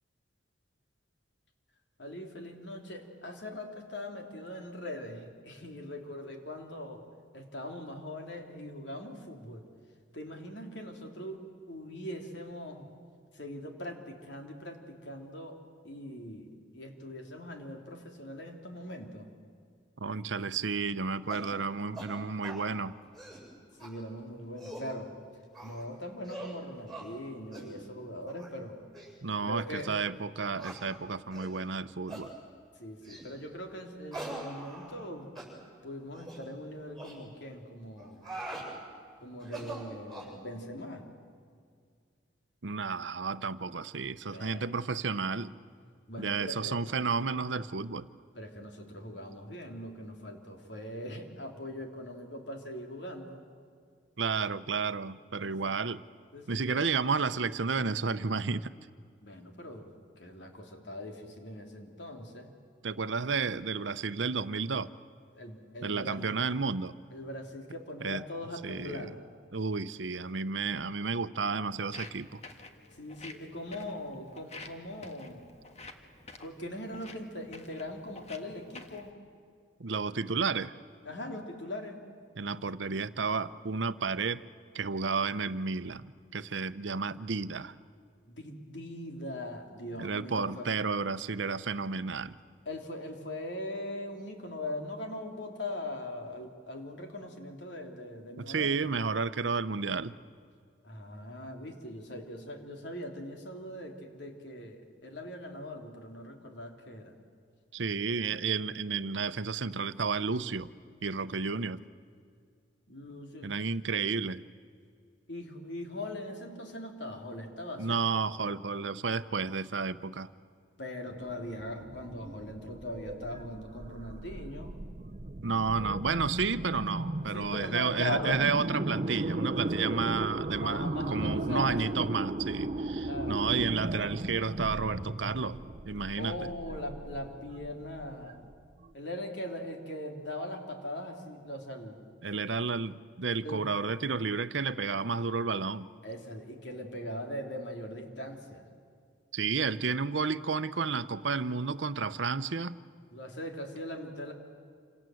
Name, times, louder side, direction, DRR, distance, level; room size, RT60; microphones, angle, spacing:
voice 1, 2.0-7.0 7.3-9.6 10.1-12.8 13.3-15.6 15.8-19.3 23.8-25.1 25.6-28.8 29.4-29.9 32.8-35.3 35.8-38.2 39.2-41.1 44.2-44.7 46.1-46.8 48.3-53.4 55.4-55.6 56.3-56.9 59.2-59.9 60.2-62.5 65.3-66.2 67.1-69.2 73.0-75.5 76.4-79.1 81.0-82.0 88.3-90.7 92.6-98.9 100.8-107.1 112.9-113.5 115.3-118.0 120.8-124.8 127.3-128.5 130.5-132.0 133.0-133.5 136.2-138.4 138.9-142.1 143.4-143.6 146.0-148.7 153.1-154.3, left 1 dB, 70° left, 3 dB, 3.4 m, -40 dB
voice 2, 20.0-22.9 29.2-32.3 42.6-45.5 46.2-48.1 54.2-56.0 56.5-58.7 62.8-64.9 65.8-66.9 68.0-68.2 68.6-69.1 69.5-72.4 79.8-80.7 82.4-84.4 84.7-86.0 86.3-87.7 90.0-92.4 98.4-100.1 107.7-110.7 111.0-111.8 113.4-114.4 117.8-120.3 125.4-135.6 135.9-136.3 142.2-145.9 149.3-152.8, right 4 dB, 75° right, 13 dB, 0.8 m, -31 dB
sound 1, 21.3-21.5 21.9-22.1 22.4-22.6 23.0-23.4 23.8-23.9 24.4-24.9 25.5-25.8 26.2-26.5 26.9-27.1 27.5-27.7 28.3-28.5 28.9-29.1 29.7-29.8 30.6-30.8 31.3-31.5 32.1-32.3 33.0-33.3 34.1-35.1 35.4-35.5 36.1-36.4 37.0-37.2 38.0-38.7 39.4-40.3, right 2 dB, ahead, 7.5 m, -43 dB
Walk footsteps, 71.7-79.1, left 3 dB, 35° left, 1.7 m, -50 dB
sound 2, 121.1-138.9, right 2 dB, 35° right, 0.7 m, -36 dB
28.0 x 27.0 x 7.8 m, 2.1 s
head